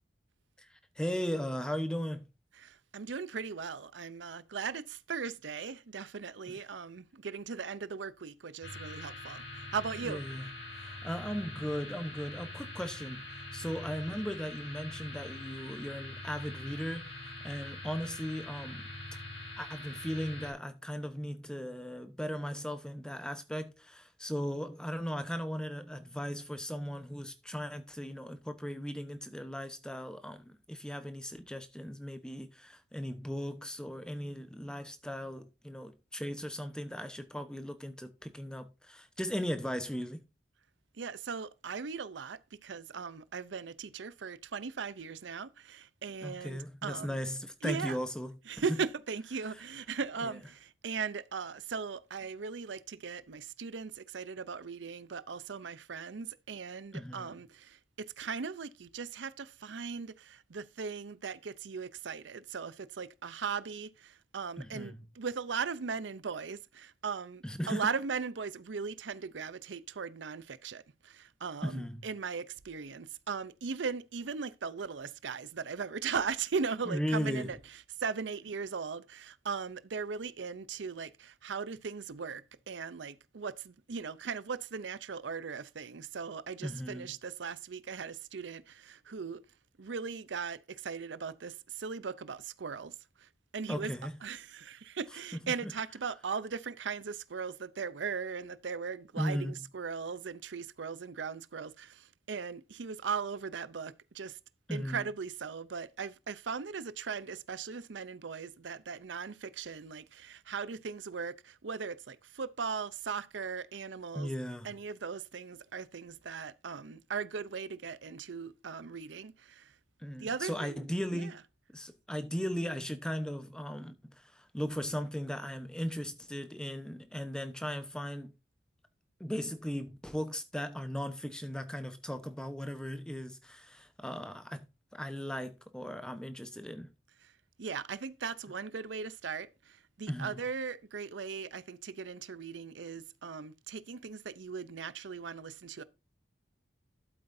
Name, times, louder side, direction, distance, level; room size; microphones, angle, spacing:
voice 1, 1.0-2.2 6.5-6.6 10.0-10.4 10.7-13.2 13.5-18.9 19.6-40.2 46.2-48.7 50.2-50.3 56.9-57.4 64.6-65.0 67.4-67.9 71.6-72.1 76.9-77.5 86.6-87.1 93.7-94.2 95.6-95.7 99.2-99.6 104.7-105.0 114.1-114.7 120.0-121.4 121.7-128.3 129.2-134.6 134.9-136.9 140.1-140.4, equal, 5° left, 0.9 m, -37 dB
voice 2, 2.6-10.2 41.0-47.2 47.6-48.0 48.5-89.4 89.8-93.9 94.2-104.4 104.7-114.3 114.6-119.7 120.2-120.9 121.1-121.3 137.2-137.3 137.6-145.8, right 5 dB, 90° right, 0.6 m, -38 dB
sound 1, 8.6-20.5, left 2 dB, 85° left, 4.3 m, -44 dB
12.0 x 8.0 x 2.6 m
head